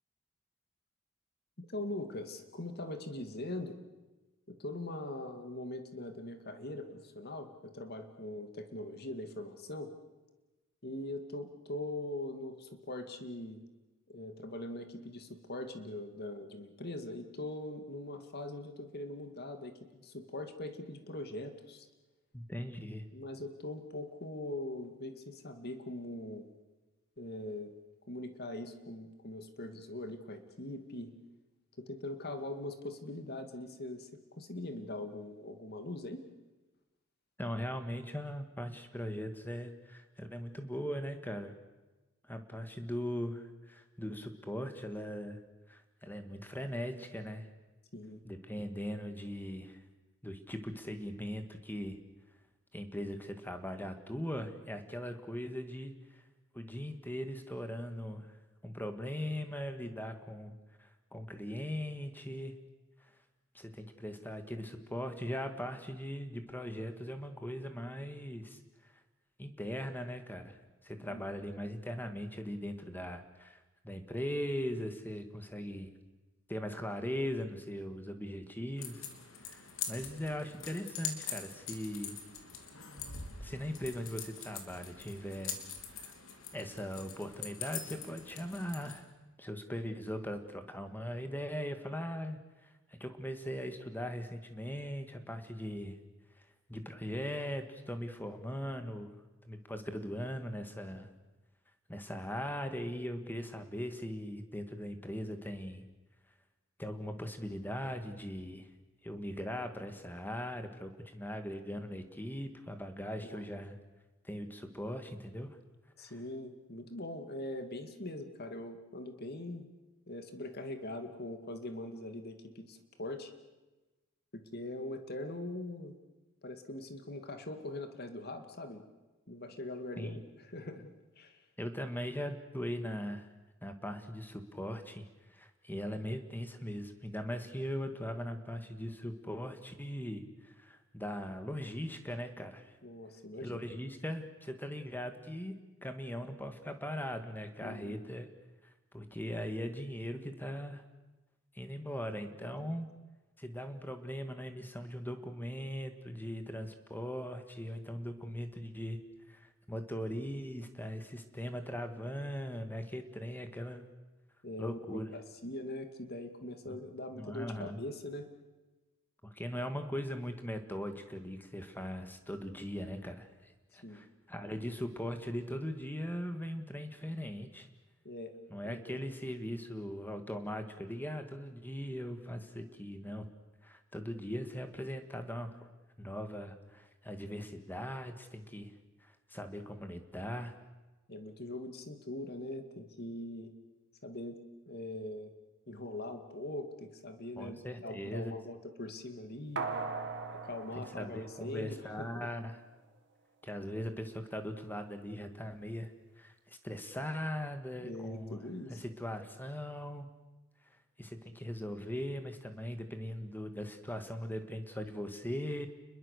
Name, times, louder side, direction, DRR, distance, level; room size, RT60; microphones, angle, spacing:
voice 1, 1.6-3.8 4.5-9.9 10.8-13.6 14.1-21.9 23.1-26.5 27.2-27.7 28.1-31.1 31.8-34.1 34.4-36.2 47.9-48.2 71.1-71.2 113.2-113.4 116.0-119.7 120.1-123.3 124.3-126.0 126.4-128.8 129.3-130.2 130.5-130.9 131.2-131.4 142.8-143.6 147.6-148.0 152.4-152.8 164.4-168.3 173.8-174.0 178.0-178.3 178.6-179.0 191.1-193.5 194.0-195.3 195.7-199.7 200.4-202.3 207.8-208.8, left 1 dB, 50° left, 7 dB, 2.3 m, -42 dB
voice 2, 22.3-23.1 37.4-41.5 42.2-45.4 45.7-47.5 48.2-49.8 50.2-52.0 52.7-56.2 56.5-60.5 60.8-62.5 63.5-68.6 69.4-73.6 73.8-75.9 76.5-79.0 79.4-82.2 83.4-85.6 86.0-86.1 86.5-89.1 89.4-96.0 96.4-99.1 99.4-101.1 101.9-105.8 106.8-108.7 109.0-113.8 114.2-115.6 116.0-116.2 130.0-130.2 131.6-133.3 133.6-142.7 143.4-148.3 148.9-150.8 151.5-152.9 153.4-159.0 159.3-163.8 164.6-165.1 167.2-167.8 169.2-177.7 178.5-183.3 183.6-185.7 186.0-188.7 189.0-190.5 197.4-198.4 200.7-202.6 203.4-208.4 208.7-210.1 211.0-215.7, equal, 10° left, 7 dB, 2.0 m, -40 dB
sound 1, 78.8-89.0, left 7 dB, 85° left, 3.3 m, -44 dB
sound 2, 199.6-202.1 202.5-202.6, right 4 dB, 60° right, 2.1 m, -40 dB
30.0 x 21.5 x 6.7 m, 1.1 s
head